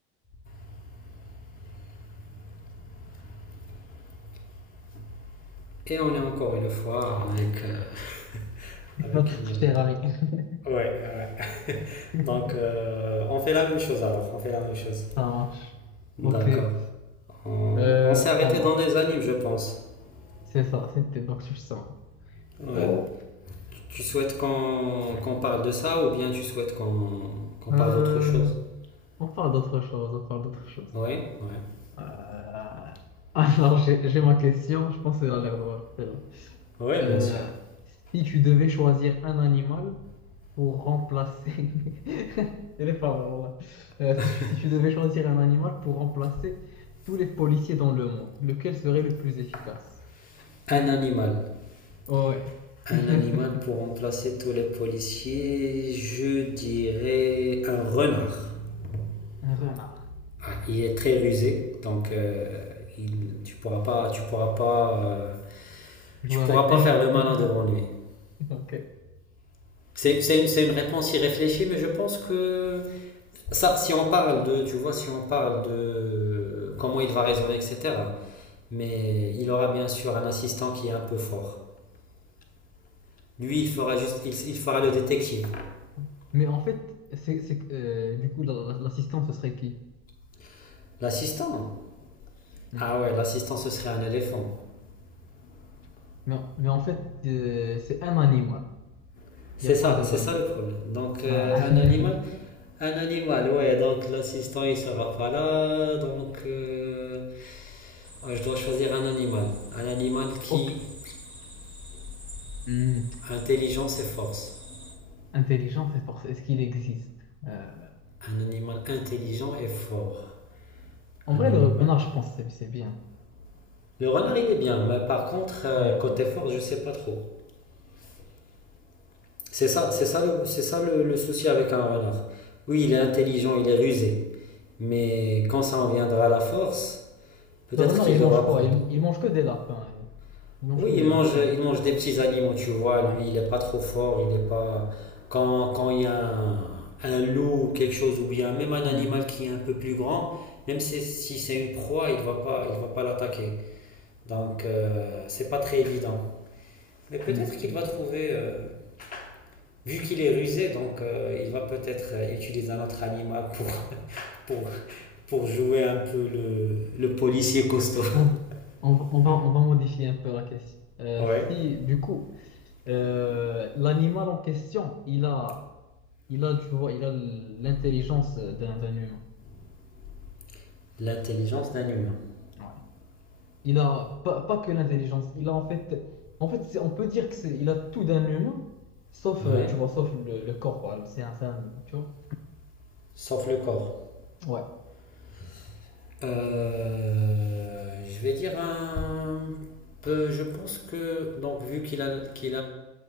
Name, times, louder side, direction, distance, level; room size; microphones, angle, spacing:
voice 1, 5.9-8.7 9.0-9.6 10.7-15.0 16.2-16.7 17.4-19.7 22.6-22.9 23.9-28.5 30.9-31.6 36.8-37.4 44.2-44.5 49.5-49.6 50.7-51.4 52.9-58.5 58.9-59.1 60.4-62.6 63.0-65.8 66.3-67.8 70.0-72.9 73.5-78.1 78.7-81.5 83.4-85.7 91.0-91.7 92.8-94.5 99.6-102.2 102.8-107.6 108.2-110.8 113.2-114.5 118.2-120.2 121.3-121.9 124.0-127.2 129.5-132.2 132.7-134.2 134.8-137.0 137.7-138.7 140.8-145.0 145.3-150.4 150.7-153.6 154.3-156.2 157.1-158.7 159.0-159.3 159.9-165.0 165.3-168.2 171.2-171.5 181.0-182.1 189.4-189.7 193.2-193.9 196.2-199.6 200.0-202.6, left 3 dB, 25° left, 1.0 m, -27 dB
voice 2, 9.1-10.5 12.1-12.6 15.2-15.7 16.2-16.7 17.7-18.7 20.5-21.9 22.7-23.1 27.7-28.6 29.2-30.9 32.0-33.0 33.3-36.5 37.0-37.6 38.1-40.0 40.6-49.8 50.7-50.9 52.1-52.5 52.9-53.7 59.4-60.0 66.2-67.5 68.4-68.9 86.0-86.8 87.1-89.7 92.7-92.9 96.3-98.7 99.6-100.4 101.2-102.2 110.5-110.7 112.7-113.1 115.3-117.1 117.4-117.9 121.3-123.0 125.7-126.2 137.7-140.1 140.6-141.5 143.0-143.2 148.8-149.2 157.3-157.8 168.1-168.4 168.8-170.7 171.0-172.6 172.9-175.6 176.3-179.3 182.6-182.8 183.6-186.1 186.4-188.7 189.1-192.1 194.4-194.7, left 9 dB, 65° left, 0.5 m, -26 dB
sound 1, 108.0-114.9, left 1 dB, 5° right, 1.4 m, -44 dB
7.2 x 3.2 x 5.2 m
figure-of-eight pair, 75°, 34 cm